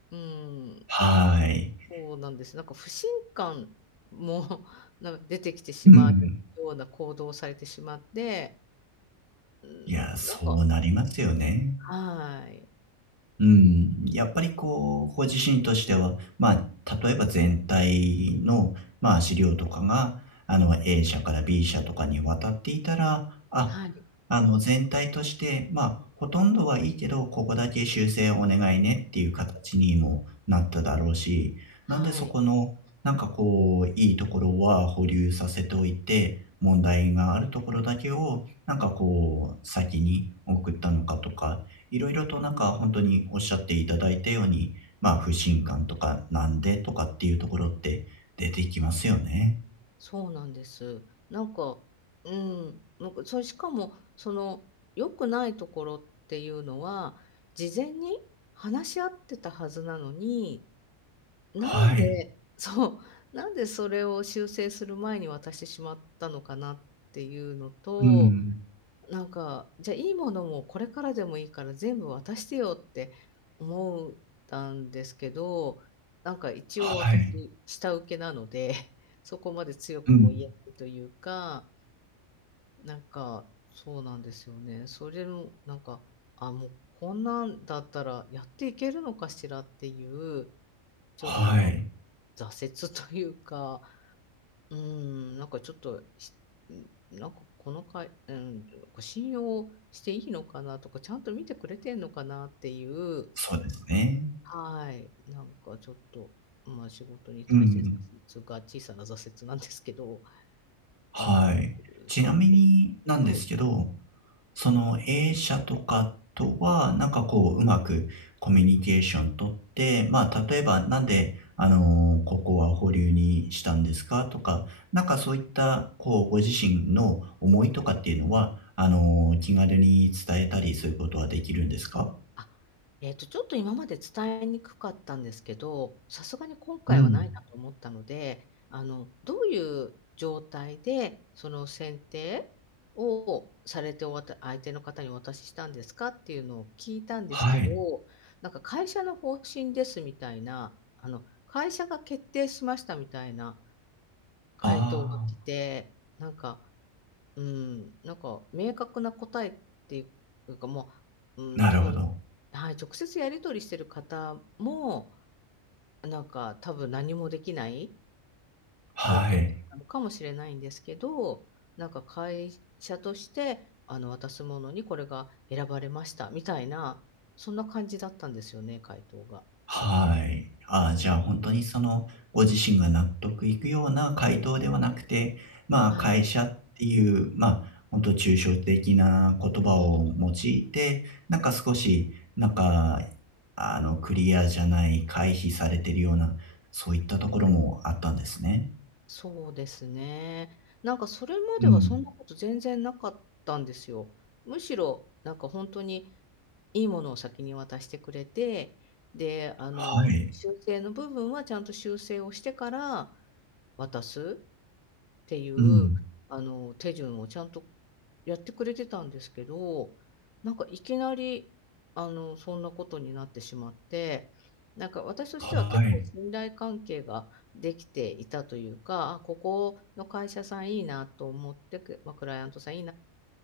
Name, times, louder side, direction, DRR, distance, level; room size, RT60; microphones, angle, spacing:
voice 1, 0.1-0.8 1.2-1.3 1.9-3.7 4.1-6.1 6.6-8.5 9.6-10.6 11.8-12.7 23.7-23.9 28.8-29.0 31.9-32.3 50.0-51.0 51.3-51.7 52.2-54.6 55.0-56.0 56.3-57.3 57.6-58.2 58.6-60.6 61.5-62.2 62.6-66.8 67.1-68.3 69.1-73.2 73.6-74.1 74.5-75.7 76.2-78.9 79.2-80.5 80.8-81.6 82.8-83.4 83.7-86.0 86.4-86.7 87.0-90.5 91.2-91.8 92.4-94.0 94.7-96.3 96.7-96.8 97.1-97.3 97.7-99.6 99.9-103.3 104.5-106.3 106.7-107.7 108.3-110.4 111.2-111.5 112.0-112.5 113.2-113.4 133.0-137.3 137.5-138.4 138.7-139.9 140.2-141.1 141.4-142.4 143.0-150.7 151.0-151.2 151.5-153.5 154.6-155.1 155.5-155.8 156.2-156.6 157.4-159.5 159.9-160.0 160.5-161.0 161.4-162.0 162.5-165.0 166.0-167.9 169.0-169.4 169.7-171.4 171.8-173.6 173.9-175.2 175.5-176.9 177.4-179.4 180.9-181.0 185.9-186.2 189.8-190.0 199.1-200.5 200.8-203.1 203.5-204.1 204.5-205.0 205.2-206.0 206.7-208.7 209.1-213.0 213.8-214.4 215.3-215.9 216.3-217.6 218.3-219.9 220.4-221.4 222.0-224.2 224.8-227.2 227.5-232.9, left 9 dB, 90° left, 13 dB, 1.1 m, -35 dB
voice 2, 0.9-2.0 5.8-6.3 9.9-11.8 13.4-20.1 20.5-23.2 23.5-23.7 24.3-30.2 30.5-32.7 33.0-36.3 36.6-38.4 38.7-40.2 40.5-44.7 45.0-49.5 61.6-62.1 68.0-68.5 76.8-77.3 80.1-80.3 91.2-91.8 103.4-104.3 107.5-107.9 111.1-111.7 112.1-113.8 114.6-116.1 116.4-128.5 128.8-132.1 136.9-137.2 147.3-147.7 154.6-155.3 161.5-162.1 169.0-169.5 179.7-186.5 186.8-192.1 192.4-193.0 193.6-198.7 201.6-201.9 209.8-210.2 215.6-216.0 225.4-226.0, equal, 10° right, 4 dB, 1.5 m, -24 dB
12.0 x 6.4 x 4.8 m, 0.37 s
omnidirectional pair, 1.4 m